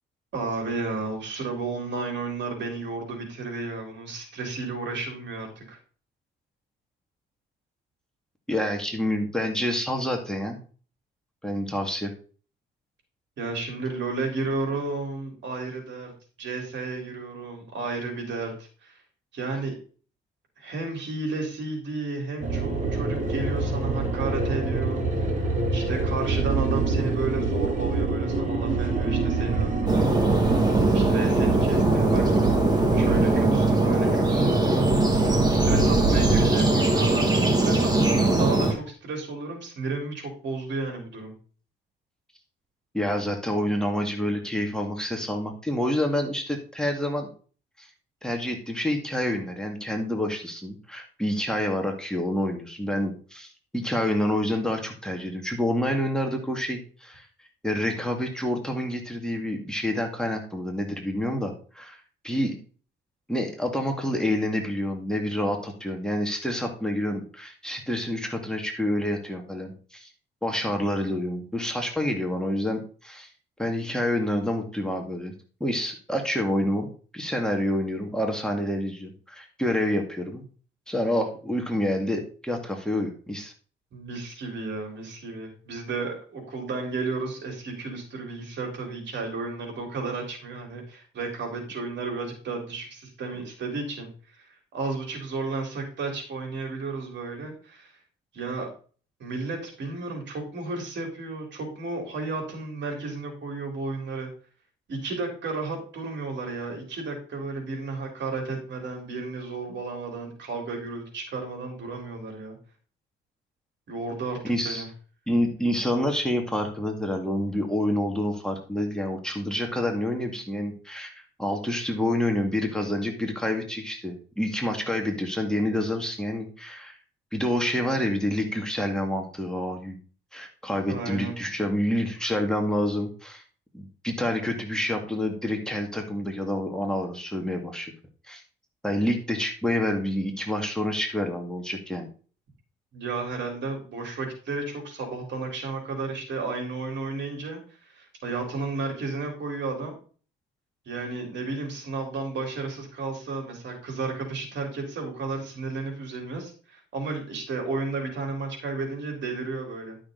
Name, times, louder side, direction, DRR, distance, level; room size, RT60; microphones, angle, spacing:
voice 1, 0.3-5.8 13.4-16.1 16.4-19.0 19.3-19.8 20.6-25.3 25.7-30.6 30.9-32.4 32.9-34.9 35.5-41.3 83.9-97.9 98.3-98.7 99.2-104.3 104.9-112.6 113.9-114.4 114.6-114.9 130.9-131.3 142.9-147.6 147.9-150.0 150.9-160.0, right 3 dB, 65° right, 2 dB, 4.1 m, -33 dB
voice 2, 8.5-10.6 11.4-12.1 42.9-47.3 47.8-47.9 48.2-57.3 57.6-62.0 62.2-62.6 63.3-70.1 70.4-73.3 73.6-75.3 75.6-80.4 80.9-83.5 114.5-114.9 115.3-127.0 127.3-130.0 130.3-133.4 133.7-137.9 138.3-138.4 138.8-142.1, left 1 dB, 5° left, 2 dB, 2.2 m, -28 dB
sound 1, 22.4-33.5, right 3 dB, 40° right, 2.5 m, -26 dB
sound 2, 29.9-38.7, right 2 dB, 20° right, 2.2 m, -21 dB
11.5 x 6.4 x 4.0 m, 0.39 s
cardioid pair, 90°, 20 cm